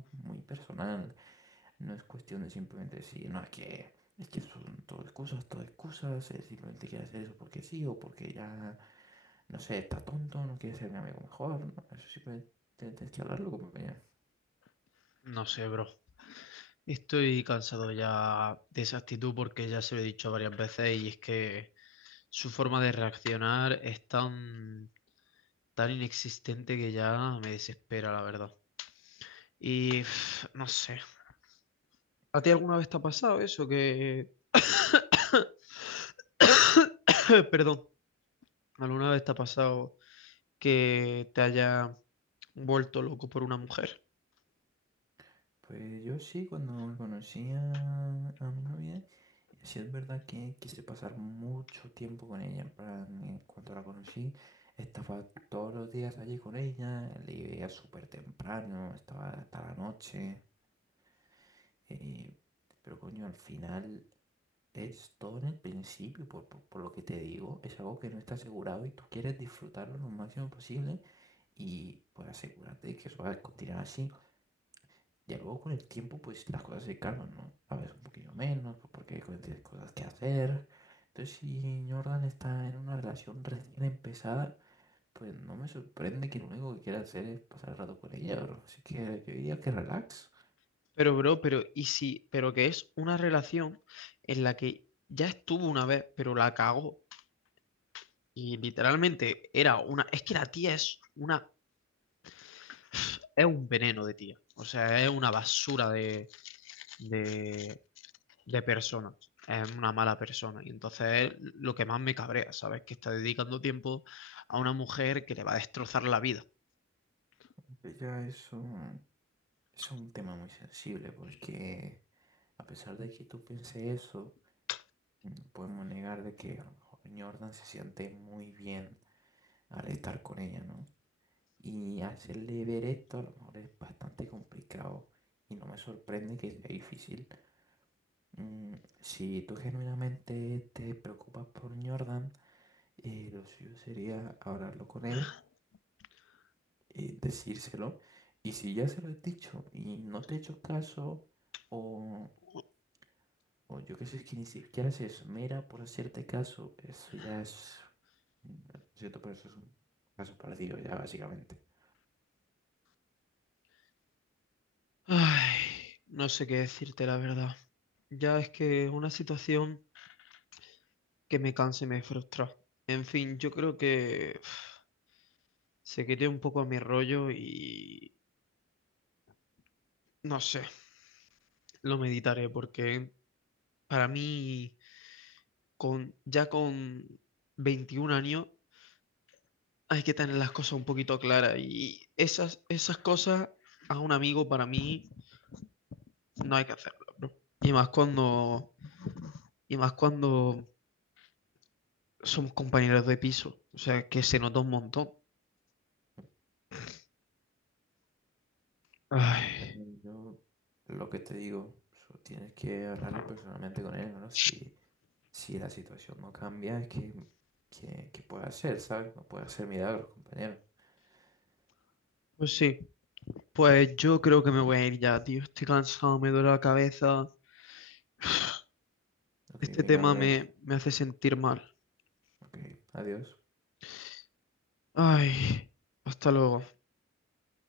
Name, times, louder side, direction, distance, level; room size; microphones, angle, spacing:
voice 1, 0.0-3.9 4.2-12.4 12.8-14.0 45.2-55.2 55.5-60.4 61.3-62.3 62.8-64.0 64.7-74.3 74.9-75.0 75.3-90.5 117.8-119.0 119.8-122.0 122.3-122.4 122.7-124.3 125.2-129.0 129.4-130.9 131.6-135.0 135.5-137.4 138.4-145.3 146.9-151.2 151.7-152.3 153.7-157.9 158.4-158.6 159.0-159.6 160.2-161.4 206.2-206.3 209.4-210.3 210.9-214.6 215.3-217.2 217.7-221.3 229.5-230.3 232.5-233.4, right 1 dB, 20° right, 1.1 m, -41 dB
voice 2, 15.3-15.9 16.2-21.6 22.0-24.9 25.8-28.5 28.8-28.9 29.2-31.1 32.3-34.3 34.5-36.1 36.4-37.8 38.8-39.9 40.2-40.3 40.6-41.9 42.6-43.9 91.0-94.7 95.1-96.9 97.9-98.0 98.4-101.4 102.2-107.8 108.5-109.1 109.5-116.4 124.7-124.8 145.1-145.3 157.2-157.3 165.1-167.6 168.1-170.1 170.6-170.7 171.3-172.5 172.9-174.8 175.9-178.0 180.2-180.8 181.8-183.1 183.9-184.7 184.9-185.3 185.8-187.1 187.6-188.4 189.9-193.5 193.8-195.0 195.5-195.6 196.4-196.9 197.2-197.3 197.6-199.3 199.7-200.7 202.2-205.1 206.7-207.0 209.1-209.8 213.1-213.3 214.3-214.5 222.4-222.8 223.6-227.3 227.6-228.6 229.7-231.6 233.8-234.2 234.9-235.7 236.1-236.8, left 6 dB, 80° left, 0.4 m, -30 dB
12.0 x 10.5 x 2.8 m
head